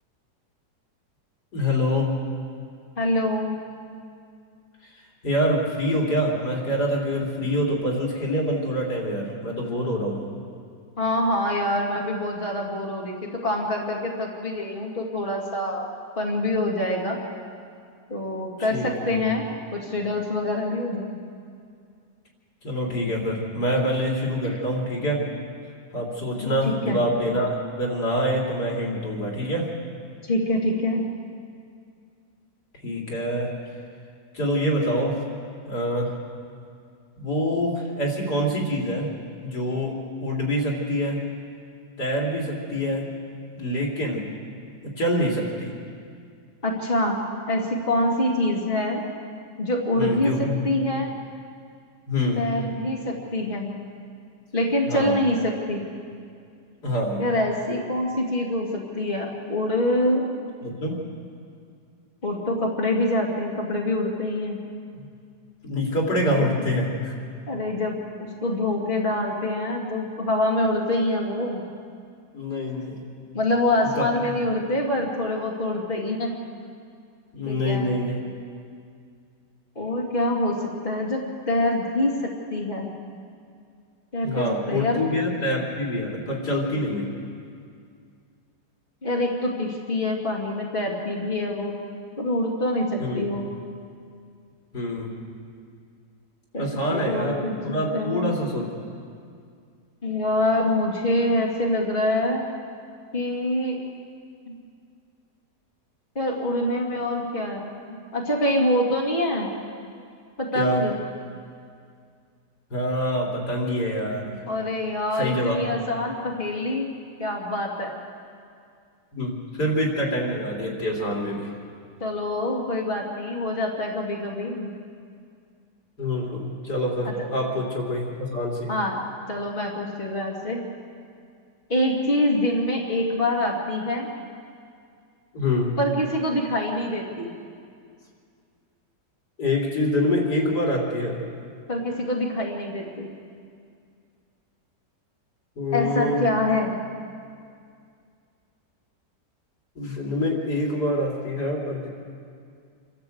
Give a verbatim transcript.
Hello. Hello. यार free हो क्या? मैं कह रहा था कि अगर फ्री हो तो पजल्स खेलें अपन थोड़ा टाइम। यार मैं तो बोर हो रहा हूँ। हाँ हाँ यार, मैं भी बहुत ज्यादा बोर हो रही थी, तो काम कर करके थक भी गई हूँ, तो थोड़ा सा फन भी हो जाएगा। तो कर ठीक सकते है। हैं, कुछ रिडल्स वगैरह भी हो जाए। चलो ठीक है, फिर मैं पहले शुरू करता हूँ, ठीक है? आप सोचना, ठीक है। जवाब देना। अगर ना आए तो मैं हिंट दूंगा, ठीक है? ठीक है। ठीक है। ठीक है। चलो ये बताओ। अ, वो ऐसी कौन सी चीज़ है जो उड़ भी सकती है, तैर भी सकती है, लेकिन चल नहीं सकती? अच्छा, ऐसी कौन सी चीज है जो उड़ हम्म भी जो सकती है, हम्म तैर भी सकती है, लेकिन चल हाँ नहीं सकती? हाँ। यार ऐसी कौन सी चीज हो सकती है? उड़ सोचो। उड़ तो कपड़े भी जाते हैं, कपड़े भी उड़ते ही हैं। नहीं, कपड़े कहाँ उड़ते हैं? अरे जब उसको धो के डालते हैं तो हवा में उड़ते ही हैं वो। नहीं नहीं। मतलब वो आसमान में कपड़े। नहीं उड़ते, पर थोड़े बहुत तो उड़ते ही हैं। ठीक नहीं है। नहीं नहीं। और क्या हो सकता है जो तैर भी सकती है? क्या कह हाँ, सकते हैं यार? उड़ती भी है, तैरती भी है, पर चलती नहीं है। यार एक तो किश्ती है, पानी में तैरती भी है वो, पर उड़ तो नहीं सकती हम्म वो। हम्म ऐसा आसान क्या है हो यार, थोड़ा सकता है? थोड़ा सा सोचो। यार मुझे ऐसे लग रहा है कि यार उड़ने में और क्या है? अच्छा, कहीं वो तो नहीं है? क्या? पतंग? हाँ, पतंग ही है यार। अरे यार, सही इतनी जवाब। आसान पहेली! क्या बात है! हम्म फिर भी इतना टाइम लगा दिया इतनी आसान में भी। चलो, कोई बात नहीं, हो जाता है कभी कभी। हम्म चलो फिर अच्छा। आप पूछो कोई आसान सी। हाँ चलो, मैं पूछती हूँ आपसे। एक चीज दिन में एक बार आती है, हम्म पर किसी को दिखाई नहीं देती। एक चीज दिन में एक बार आती है। पर किसी को दिखाई नहीं देती। ऐसा हम्म क्या है? दिन में एक बार आती है पर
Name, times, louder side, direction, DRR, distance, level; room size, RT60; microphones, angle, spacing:
voice 1, 1.5-2.1 5.2-10.2 18.7-19.3 22.6-25.2 25.9-29.7 32.8-33.5 34.3-35.2 35.7-36.1 37.2-39.1 39.4-41.2 42.0-43.0 43.5-44.3 45.0-45.7 50.0-50.6 52.1-52.4 54.9-55.2 56.8-57.2 60.6-61.0 64.9-65.0 65.6-67.1 72.3-73.0 74.0-74.3 77.3-78.2 84.2-87.1 93.0-93.3 94.7-95.1 96.6-97.4 97.6-98.9 110.5-110.8 112.7-114.4 115.2-115.6 119.1-121.5 126.0-128.7 135.3-135.7 139.4-141.2 145.6-146.2 149.8-151.9, left 1 dB, 70° left, -2 dB, 3.9 m, -25 dB
voice 2, 3.0-3.6 11.0-15.9 16.2-17.2 18.1-19.4 19.7-21.2 24.4-24.6 26.4-27.0 30.2-31.1 46.6-47.2 47.5-49.0 49.6-51.1 52.4-53.7 54.5-55.9 57.2-60.2 62.2-64.6 66.3-66.7 67.5-71.6 73.3-76.3 77.4-77.9 79.8-82.9 84.1-85.0 89.0-91.8 92.2-93.5 96.5-98.4 100.0-102.5 103.1-103.8 106.1-109.5 110.4-111.0 114.5-116.9 117.2-117.9 122.0-124.7 127.0-127.3 128.7-130.6 131.7-134.1 135.8-137.3 141.7-143.1 145.7-146.7, left 1 dB, 30° left, -2 dB, 2.6 m, -25 dB
27.0 x 13.0 x 8.0 m, 2.3 s
omnidirectional pair, 1.9 m